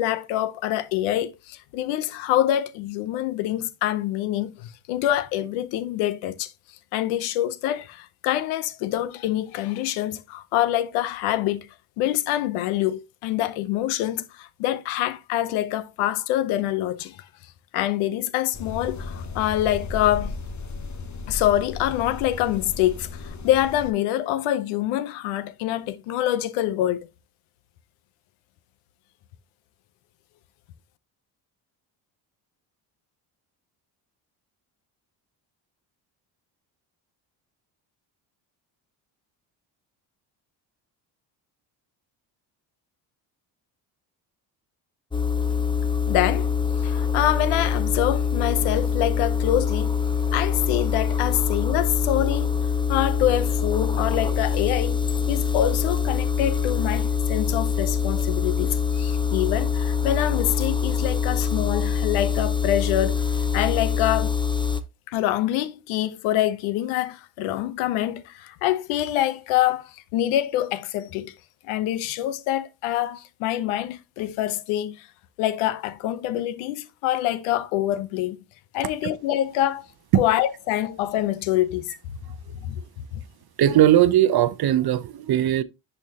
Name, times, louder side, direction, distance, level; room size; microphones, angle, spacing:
voice 1, 0.0-6.5 6.9-11.7 12.0-17.3 17.7-20.4 21.3-27.1 46.1-46.5 46.8-50.0 50.3-52.5 52.9-55.0 55.3-63.2 63.5-64.3 65.1-71.3 71.6-75.1 75.4-78.4 78.7-79.9 80.1-81.9 82.5-82.8 83.1-83.2, left 13 dB, 90° left, 0.8 m, -25 dB
sound 1, 18.5-23.9, left 4 dB, 35° left, 1.2 m, -35 dB
sound 2, 45.1-64.8, left 6 dB, 10° left, 0.8 m, -24 dB
voice 2, 83.6-85.6, right 12 dB, 50° right, 0.7 m, -18 dB
10.5 x 4.4 x 2.8 m
supercardioid pair, 65°, 47 cm